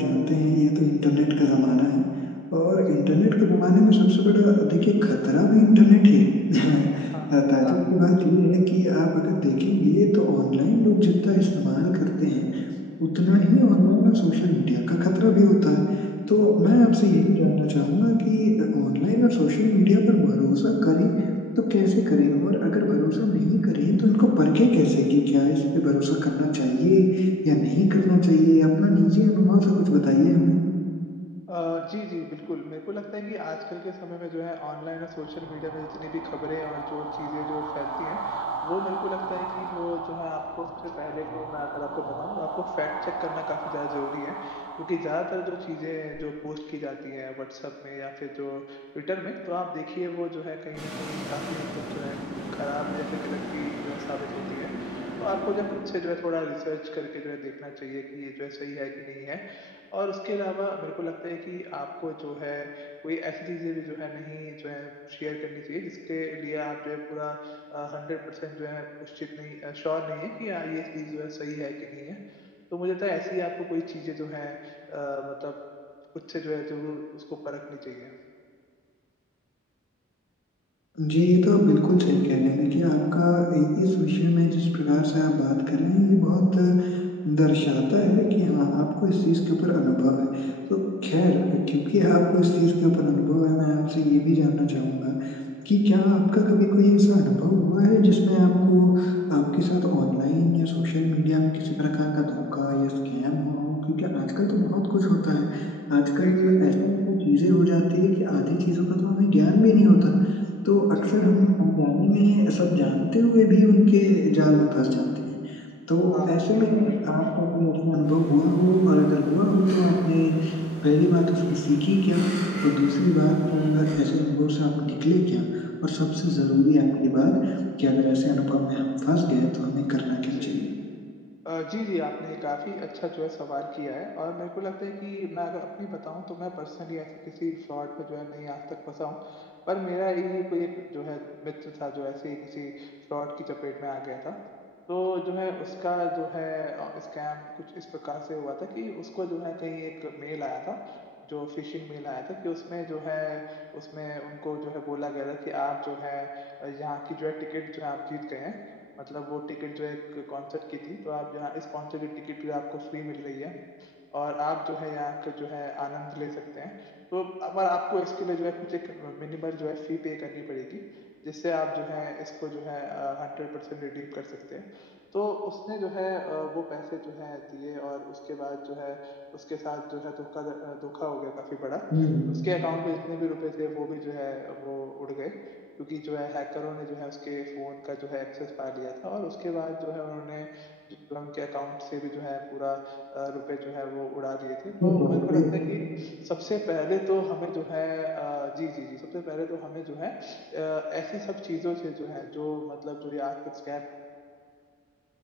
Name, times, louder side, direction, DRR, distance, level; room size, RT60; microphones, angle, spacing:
voice 1, 0.0-2.0 2.5-12.6 13.0-21.1 21.6-30.6 81.0-87.0 87.2-95.4 95.7-110.2 110.6-115.4 115.9-120.6 120.8-122.2 122.6-127.5 127.8-130.7 181.9-182.3 194.8-195.5, left 1 dB, 75° left, 2 dB, 1.0 m, -20 dB
voice 2, 31.5-52.2 52.5-72.2 72.7-75.5 76.3-78.1 106.2-106.7 111.0-111.5 116.1-117.2 123.0-123.1 130.3-130.5 131.5-144.4 144.9-151.0 151.3-158.6 159.1-170.8 171.2-174.2 174.5-181.3 181.6-181.8 182.3-185.3 185.8-190.7 191.1-203.3 203.7-203.8, left 2 dB, 20° left, 3 dB, 0.3 m, -34 dB
sound 1, 35.0-46.1, right 4 dB, 65° right, 0.6 m, -35 dB
sound 2, 50.7-55.8, equal, ahead, 1.7 m, -35 dB
sound 3, 118.0-123.9, equal, 55° left, 2.3 m, -38 dB
10.0 x 8.5 x 2.7 m, 2.2 s
head